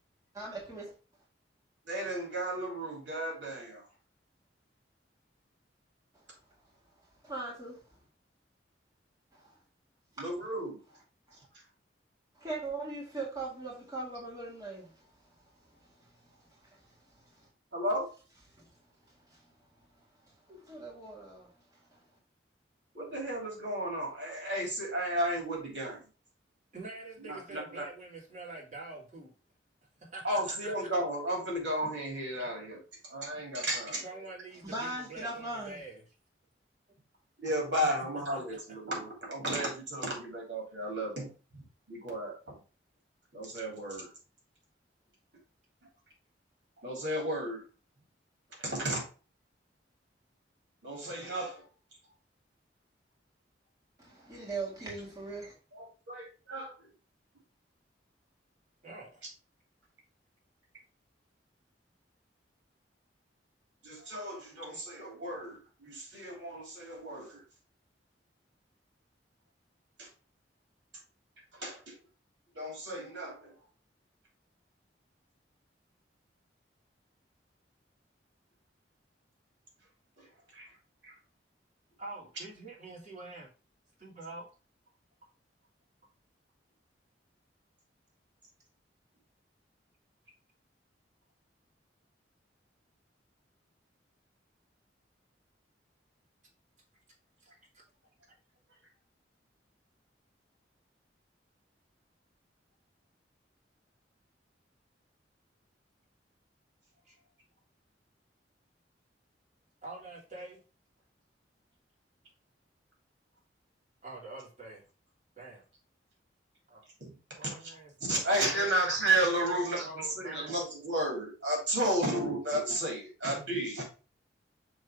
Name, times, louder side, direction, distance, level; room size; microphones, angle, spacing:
voice 1, 0.3-0.9 7.2-8.0 9.3-9.5 11.3-11.4 12.4-15.1 15.8-17.5 18.5-18.7 19.3-19.5 20.5-21.5 21.9-22.0 34.6-35.8 54.0-55.5, right 2 dB, 20° right, 2.1 m, -40 dB
voice 2, 1.9-3.8 10.2-10.8 17.7-18.1 22.9-26.0 27.2-27.8 30.2-32.8 33.1-34.0 37.4-41.3 41.5-42.6 43.3-44.1 46.8-47.6 48.6-49.1 50.8-51.7 55.7-56.9 63.8-67.4 70.0-70.1 71.5-72.0 72.5-73.5 80.5-80.7 81.0-81.1 117.0-117.1 117.4-117.7 118.0-119.9 120.2-123.8, right 1 dB, 80° right, 2.9 m, -33 dB
voice 3, 26.7-29.3 30.0-30.7 34.0-36.0 38.3-38.4 40.8-40.9 58.8-59.2 80.2-80.3 80.7-80.8 82.0-83.5 84.0-84.5 97.4-97.5 107.0-107.2 109.8-110.6 114.0-114.8 115.4-115.6 116.7-116.8 117.4-118.2 118.5-118.7 119.4-120.6, right 3 dB, 40° right, 2.7 m, -45 dB
6.4 x 3.3 x 5.0 m
head